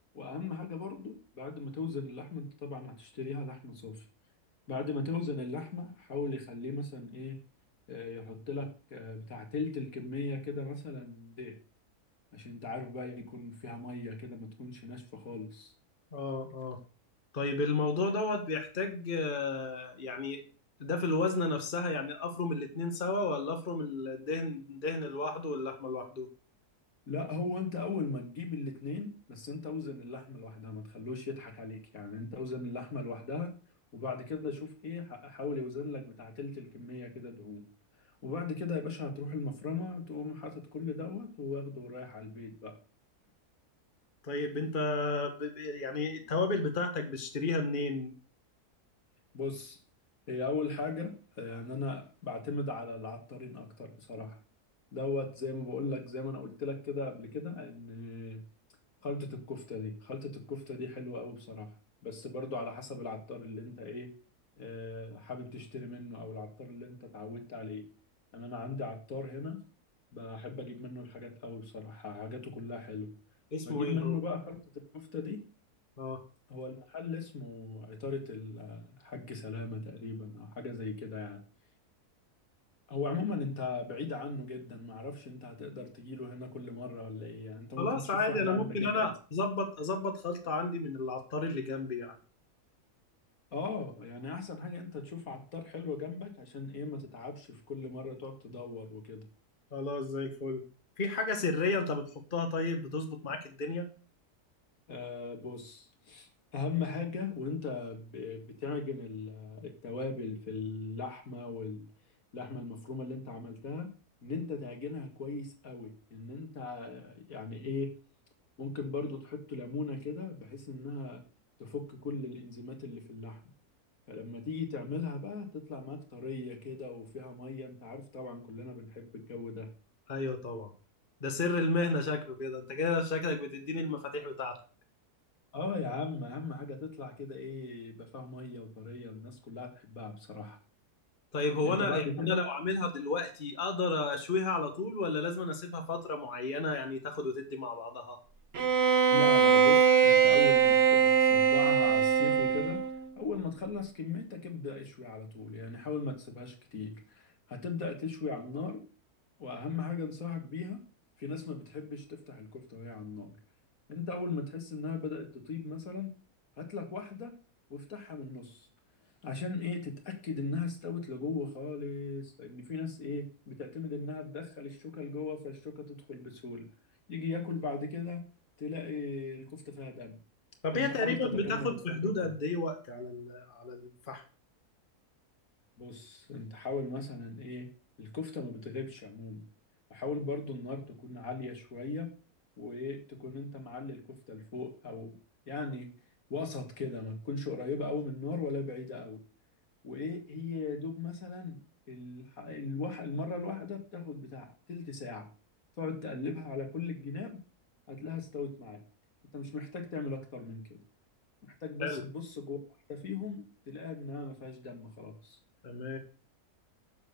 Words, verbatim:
واهم حاجه برضو بعد ما توزن اللحمه، انت طبعا هتشتريها لحمه صافي. بعد ما توزن اللحمه حاول يخليه مثلا ايه، آه، يحط لك آه، بتاع تلت الكميه كده مثلا دقيق، عشان انت عارف بقى يكون فيها ميه كده، ما تكونش ناشفه خالص. اه اه. طيب الموضوع دوت بيحتاج آه، يعني ده في الوزنة نفسها، يعني افرم الاتنين سوا ولا افرم الدهن دهن لوحده واللحمة لوحده؟ لا، هو انت اول ما تجيب الاتنين، بس انت اوزن اللحمه لوحدها، ما تخلوش يضحك عليك يعني. انت اوزن اللحمه لوحدها، وبعد كده شوف ايه، ح- حاول يوزن لك بتاع تلت الكميه كده دهون. وبعد كده يا باشا هتروح المفرمه، تقوم حاطط كل دوت واخده ورايح على البيت بقى. طيب انت ب- ب- يعني التوابل بتاعتك بتشتريها منين؟ بص، هي اول حاجه يعني انا بعتمد على العطارين اكتر بصراحه. دوت زي ما بقول لك، زي ما انا قلت لك كده قبل كده، ان خلطة الكفتة دي خلطة الكفتة دي حلوة أوي بصراحة، بس برضو على حسب العطار اللي انت ايه، آه، حابب تشتري منه، او العطار اللي انت اتعودت عليه. يعني انا عندي عطار هنا بحب اجيب منه الحاجات أوي بصراحة، حاجاته كلها حلوة. اسمه بجيب ايه منه هو؟ بقى خلطة الكفتة دي. اه. هو المحل اسمه عطارة الحاج سلامة تقريبا، او حاجة زي كده يعني. هو عموما انت بعيد عنه جدا، معرفش انت هتقدر تجيله هنا كل مرة ولا ايه يعني. انت ممكن خلاص تشوف عادي، انا واحدة عند ممكن انا الجيزة. اظبط اظبط خلطة عندي من العطار اللي جنبي يعني. اه يعني احسن حاجة انت تشوف عطار حلو جنبك، عشان ايه ما تتعبش في كل مرة تقعد تدور وكده. خلاص زي الفل. في حاجة سرية انت بتحطها طيب بتظبط معاك الدنيا؟ آه بص، اهم حاجة وانت ب- بتعجن ال- التوابل في اللحمة واللحمة المفرومة اللي انت عملتها، ان انت تعجنها كويس قوي. ان انت يعني ايه، ممكن برضو تحط ليمونة كده بحيث انها تفك كل الانزيمات اللي في اللحم. فلما تيجي تعملها بقى تطلع معاك طرية كده وفيها مية. انت عارف طبعا كلنا بنحب الجو ده. ايوه طبعا. ده سر المهنة شكله كده، انت كده شكلك بتديني المفاتيح بتاعتك. اه يا عم، اهم حاجة تطلع كده ايه، يبقى فيها مية وطرية، الناس كلها تحبها بصراحة. طيب هو انت انا بعد انا لو كده، اعملها دلوقتي اقدر اشويها على طول ولا لازم اسيبها فترة معينة يعني تاخد وتدي مع بعضها؟ لا لا بص، انت اول ما ت- تصبعها على السيخ وكده، اول ما تخلص كميتك ابدأ اشوي على طول يعني، حاول ما تسيبهاش كتير. هتبدأ تشوي على النار. واهم حاجة انصحك بيها، في ناس ما بتحبش تفتح الكفتة وهي على النار. انت اول ما تحس انها بدأت تطيب مثلا، هات لك واحدة وافتحها من النص، عشان ايه، تتأكد انها استوت لجوه خالص. لان في ناس ايه بتعتمد انها تدخل الشوكة لجوه فالشوكة تدخل بسهولة، يجي ياكل بعد كده تلاقي الكفتة فيها دم. طب هي فانت حاول تقريبا تتجنب بتاخد في الموضوع حدود ده. قد ايه وقت على ال- على الفحم؟ بص انت حاول مثلا ايه، الكفتة ما بتغيبش عموما، فحاول برضو النار تكون عالية شوية، وتكون انت معلي الكفتة لفوق، او يعني وسط كده، ما تكونش قريبة قوي من النار ولا بعيدة قوي. وايه، هي يا دوب مثلا الح... الوح... المرة الواحدة بتاخد بتاع تلت ساعة، تقعد تقلبها على كل الجناب، هتلاقيها استوت معاك. انت مش محتاج تعمل اكتر من كده، محتاج بس حلو. تبص جوه واحدة فيهم تلاقيها انها ما فيهاش دم خلاص. تمام.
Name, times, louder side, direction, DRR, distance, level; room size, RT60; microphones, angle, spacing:
voice 1, 0.1-4.1 4.7-7.4 7.9-11.6 12.3-15.7 27.1-33.5 33.9-37.6 38.2-42.7 49.3-49.8 50.3-54.4 54.9-58.4 59.0-61.7 62.0-64.1 64.6-67.9 68.3-69.6 70.1-73.1 73.6-74.6 74.9-75.4 76.5-81.4 82.9-89.1 93.5-99.2 104.9-111.9 112.3-113.9 114.2-118.0 118.6-121.2 121.6-123.4 124.1-129.7 135.5-140.6 141.6-142.4 149.1-152.8 153.2-158.8 159.4-160.8 161.2-163.3 163.9-166.1 166.6-167.3 167.7-168.7 169.2-176.7 177.1-178.2 178.6-180.2 180.7-182.3 185.8-187.7 188.0-189.4 189.9-192.1 192.6-195.2 195.5-195.9 196.3-199.2 199.8-201.6 201.9-205.3 205.8-207.4 207.9-208.8 209.3-210.8 211.6-212.6 212.9-215.4, left 4 dB, 65° left, 5 dB, 2.2 m, -38 dB
voice 2, 16.1-16.8 17.3-20.4 20.8-26.3 44.2-48.1 73.5-74.2 76.0-76.2 87.8-92.2 99.7-100.6 101.0-103.9 130.1-130.7 131.2-134.6 141.3-148.2 180.6-184.2 211.8-212.0 215.6-216.0, left 3 dB, 35° left, 5 dB, 1.4 m, -32 dB
Bowed string instrument, 148.5-153.0, right 7 dB, 45° right, 1.2 m, -23 dB
7.5 x 7.3 x 6.6 m, 0.36 s
omnidirectional pair, 1.6 m